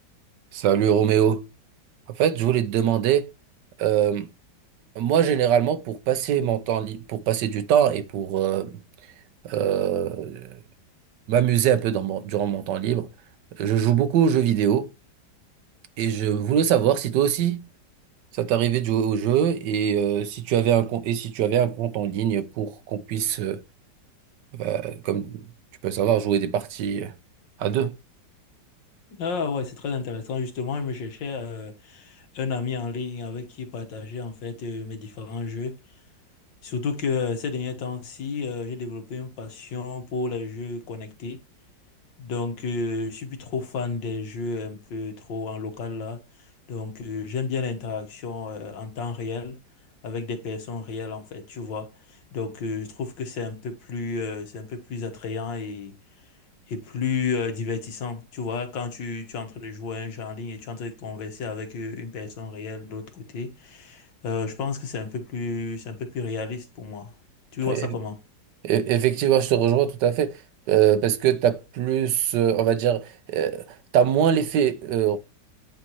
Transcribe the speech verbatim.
Salut Roméo. En fait, je voulais te demander, euh, moi généralement pour passer mon temps libre, pour passer du temps et pour euh, euh, m'amuser un peu dans mon- durant mon temps libre, je joue beaucoup aux jeux vidéo et je voulais savoir si toi aussi ça t'arrivait de jouer aux jeux et euh, si tu avais un compte et si tu avais un compte en ligne pour qu'on puisse, euh, bah, comme tu peux savoir, jouer des parties à deux. Ah ouais, c'est très intéressant. Justement, je me cherchais euh, un ami en ligne avec qui partager en fait euh, mes différents jeux. Surtout que euh, ces derniers temps-ci, euh, j'ai développé une passion pour les jeux connectés. Donc, euh, je suis plus trop fan des jeux un peu trop en local là. Donc, euh, j'aime bien l'interaction euh, en temps réel avec des personnes réelles en fait, tu vois. Donc, euh, je trouve que c'est un peu plus, euh, c'est un peu plus attrayant et et plus euh, divertissant. Tu vois, quand tu, tu es en train de jouer à un jeu en ligne et tu es en train de converser avec euh, une personne réelle de l'autre côté, euh, je pense que c'est un peu plus, c'est un peu plus réaliste pour moi. Tu vois ça Et- comment? et- Effectivement, je te rejoins tout à fait. Euh, parce que tu as plus, euh, on va dire, tu as moins l'effet.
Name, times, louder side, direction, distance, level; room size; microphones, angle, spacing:
voice 1, 0.5-1.4 2.1-3.3 3.8-4.3 5.0-8.8 9.4-10.6 11.3-13.1 13.6-14.9 16.0-17.6 18.3-23.6 24.5-25.5 25.8-27.1 27.6-27.9 67.7-67.9 68.6-70.4 70.7-73.6 73.9-75.2, right 9 dB, 75° right, 1.3 m, -23 dB
voice 2, 29.2-35.7 36.6-41.4 42.2-49.6 50.0-55.9 56.7-67.1 67.5-68.2, left 4 dB, 80° left, 1.9 m, -32 dB
8.7 x 4.1 x 3.0 m
omnidirectional pair, 2.0 m